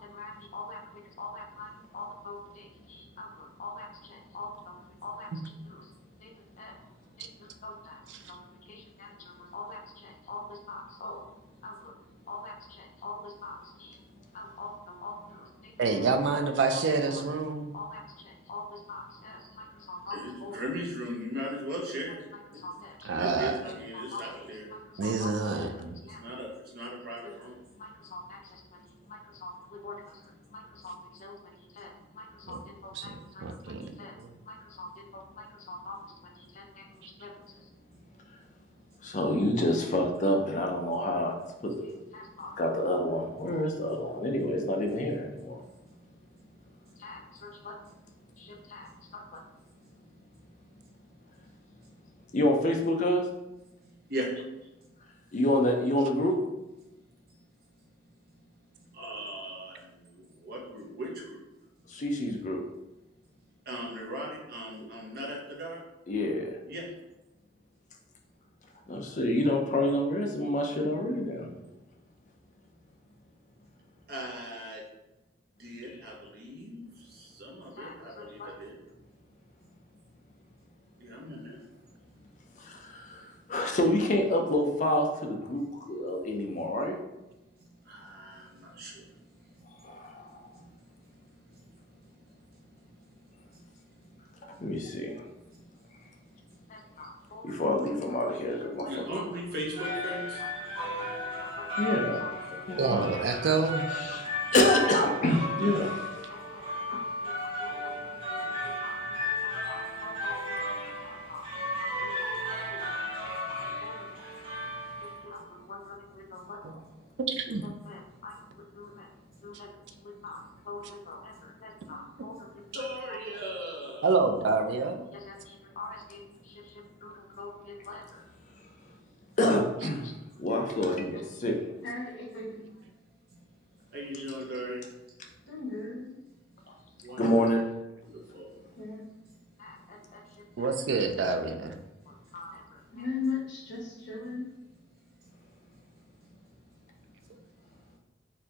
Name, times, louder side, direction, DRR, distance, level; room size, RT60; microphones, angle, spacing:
voice 1, 0.0-5.3 5.7-5.8 6.2-6.7 7.2-8.0 8.3-11.2 11.6-12.0 12.3-14.0 14.3-15.7 17.0-17.2 17.7-20.5 22.5-23.1 23.9-24.3 25.0-25.8 26.1-26.2 27.2-27.3 27.8-28.8 29.1-34.1 34.5-36.9 37.2-37.7 38.3-38.4 39.0-41.4 41.6-45.6 47.0-47.8 48.4-49.4 52.3-53.3 55.3-56.4 61.9-62.6 66.1-66.6 68.9-71.7 75.9-76.0 77.8-78.5 82.5-87.0 89.8-90.6 94.4-95.3 96.7-99.2 100.7-103.5 103.9-112.9 113.2-114.1 115.0-116.8 117.9-119.1 119.4-119.7 120.0-122.6 125.1-128.9 129.4-131.6 134.1-134.2 137.2-137.7 139.6-140.2 142.1-142.8, left 1 dB, 40° left, 3 dB, 0.5 m, -32 dB
voice 2, 15.8-17.7 23.0-23.6 25.0-26.0 32.5-32.6 32.9-34.3 37.0-37.1 102.8-103.9 116.6-116.7 117.2-117.6 124.0-125.1 140.6-141.8 147.3-147.4, right 4 dB, 70° right, 7 dB, 0.4 m, -28 dB
voice 3, 20.1-22.2 23.2-24.7 26.2-27.5 54.1-54.3 59.0-59.8 60.4-61.4 63.7-65.8 66.7-66.8 74.1-74.8 75.6-76.8 77.4-78.7 81.0-81.6 87.9-88.5 88.8-88.9 98.8-100.4 122.7-124.2 133.9-134.9 137.0-137.4 138.0-138.5, equal, 55° right, -1 dB, 0.9 m, -38 dB
sound 1, 99.5-115.4, left 1 dB, 25° right, 0.9 m, -35 dB
voice 4, 131.8-132.9 135.5-136.2 138.8-139.1 142.9-144.5, left 4 dB, 75° left, -2 dB, 1.1 m, -36 dB
4.2 x 2.6 x 2.8 m, 0.96 s
head